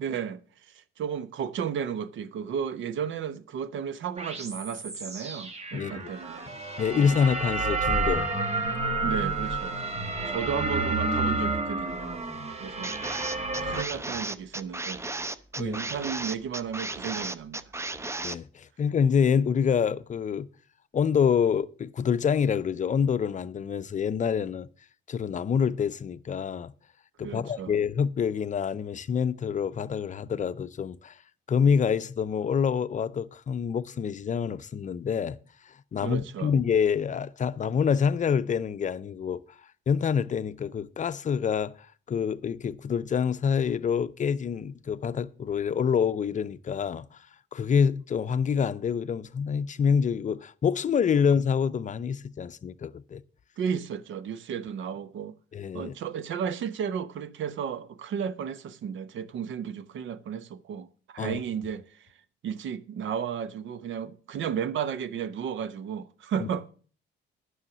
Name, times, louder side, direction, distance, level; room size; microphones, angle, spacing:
voice 1, 0.0-6.5 6.9-7.1 9.0-9.8 10.3-12.3 12.6-12.9 13.6-15.0 15.6-17.6 18.0-18.1 27.2-27.8 36.0-36.5 53.6-55.3 55.7-62.1 62.4-66.7, right 7 dB, 75° right, 0.9 m, -33 dB
sound 1, 4.2-13.8, right 3 dB, 30° right, 1.6 m, -30 dB
voice 2, 5.7-6.1 6.8-8.3 10.0-10.1 13.6-13.8 15.6-15.8 18.2-20.5 20.9-24.7 25.1-26.7 27.2-31.1 31.5-35.4 35.9-39.4 39.9-41.7 42.1-47.1 47.5-53.2 55.5-55.9 61.2-61.4 66.4-66.5, left 7 dB, 40° left, 0.6 m, -26 dB
sound 2, 12.8-18.4, right 2 dB, 15° right, 0.6 m, -34 dB
9.7 x 6.4 x 7.2 m
cardioid pair, 90°, 20 cm